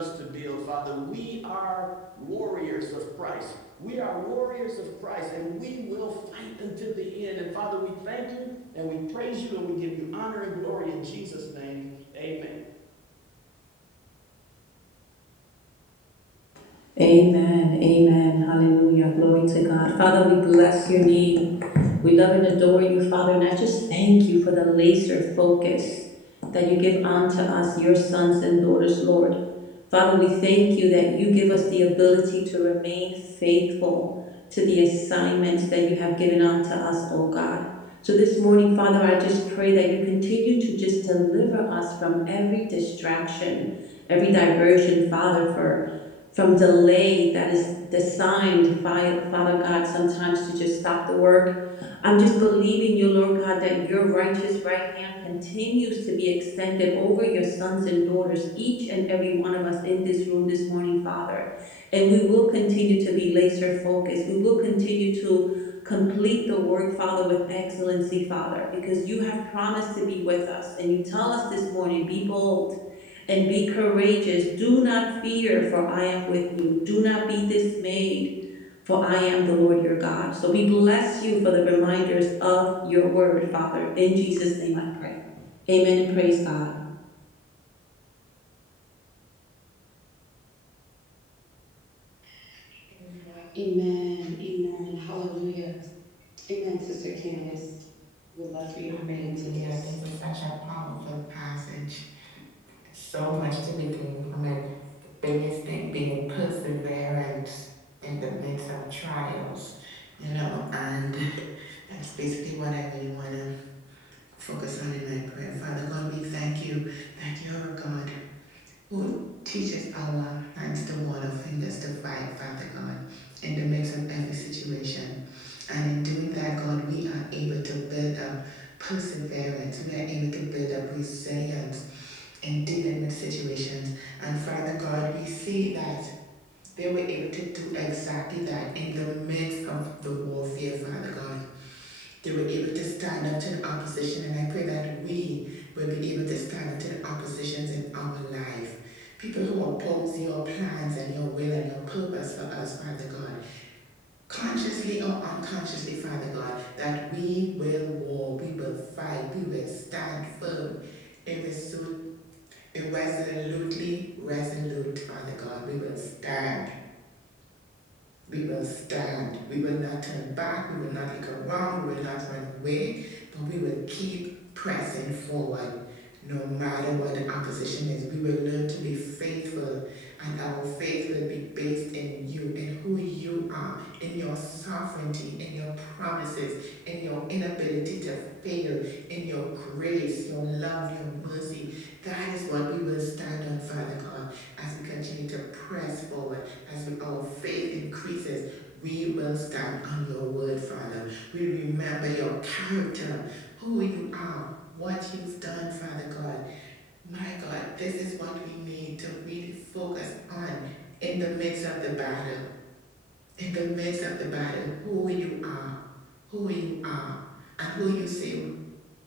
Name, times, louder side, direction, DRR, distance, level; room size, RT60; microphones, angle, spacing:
voice 1, 0.0-1.9 2.2-11.9 12.1-12.6, right 2 dB, 55° right, -2 dB, 0.7 m, -32 dB
voice 2, 17.0-21.4 21.7-26.0 26.5-29.3 29.9-34.0 34.5-37.6 38.0-43.7 44.1-45.8 46.4-51.5 51.8-61.4 61.9-65.4 65.8-72.7 73.3-78.3 78.9-85.1 85.7-86.8, left 2 dB, 65° left, -2 dB, 0.7 m, -21 dB
voice 3, 92.2-93.5 96.6-97.6 98.9-107.7 108.0-113.6 113.9-118.6 118.9-136.1 136.8-153.8 154.3-161.9 162.5-166.7 168.3-174.3 174.6-204.5 204.7-206.8 207.0-212.5 213.4-215.8 216.3-218.5, right 1 dB, 75° right, -4 dB, 1.1 m, -32 dB
voice 4, 93.5-95.9 96.4-97.7 98.3-100.0, left 1 dB, 25° right, -6 dB, 1.0 m, -32 dB
3.5 x 2.6 x 3.4 m, 1.1 s
head